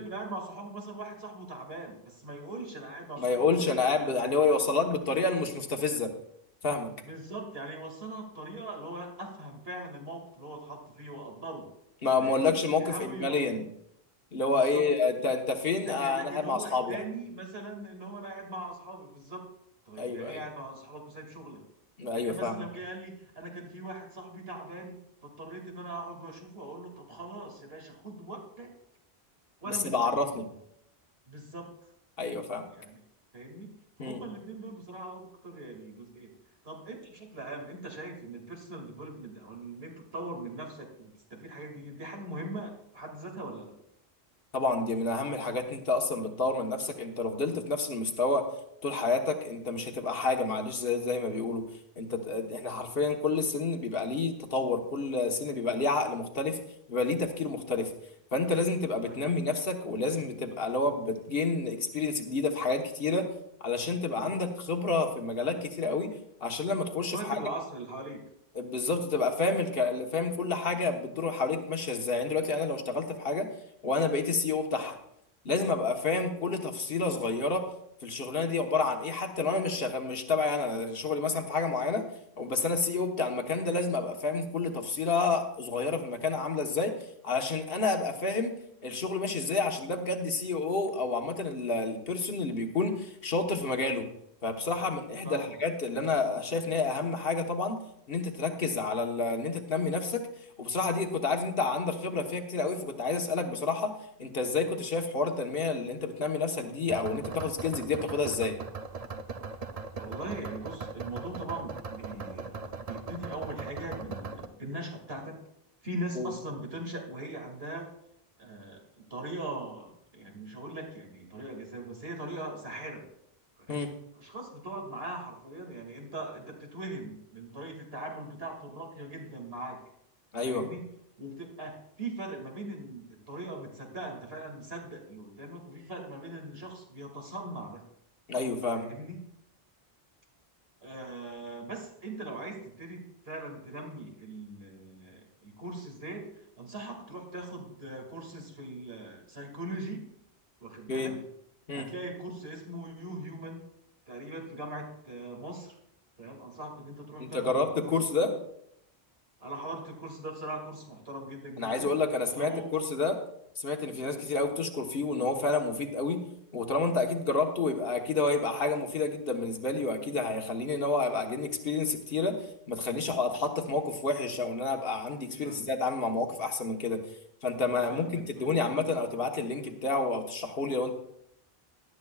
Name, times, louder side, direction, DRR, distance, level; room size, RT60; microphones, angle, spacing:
voice 1, 0.0-4.4 7.0-11.7 12.2-13.4 14.5-14.9 15.9-19.5 19.9-21.6 22.1-28.7 29.6-30.4 31.3-31.7 32.7-33.0 33.3-36.3 36.6-43.7 59.0-59.2 64.1-64.4 67.0-68.2 95.2-95.6 109.9-115.4 115.8-117.9 118.4-123.1 123.6-123.9 124.1-129.8 130.4-130.9 131.2-137.8 138.7-139.2 140.8-150.0 150.6-151.2 151.7-153.6 154.1-155.8 156.2-158.3 159.4-161.9 162.3-162.7 175.4-175.7 177.9-178.6, right 2 dB, 75° right, 1 dB, 2.5 m, -41 dB
voice 2, 3.2-6.1 6.6-6.9 12.0-13.6 14.3-17.0 20.0-20.4 22.0-22.6 29.7-30.5 32.2-32.7 34.0-34.2 44.5-48.5 48.8-51.6 52.0-56.6 56.9-57.9 58.3-63.3 63.6-66.1 66.4-67.4 68.5-73.5 73.8-75.0 75.4-77.6 78.0-82.1 82.4-87.0 87.2-88.5 88.8-94.1 94.4-97.8 98.1-100.2 100.6-103.9 104.2-108.6 116.2-116.3 123.7-123.9 130.3-130.6 138.3-138.9 150.9-151.1 151.7-151.9 157.2-158.3 161.6-163.2 163.6-166.2 166.5-177.0 177.4-180.9, left 3 dB, 65° left, 4 dB, 1.4 m, -29 dB
sound 1, 106.9-114.5, right 4 dB, 45° right, 0.7 m, -40 dB
17.5 x 11.5 x 2.4 m, 0.76 s
omnidirectional pair, 1.0 m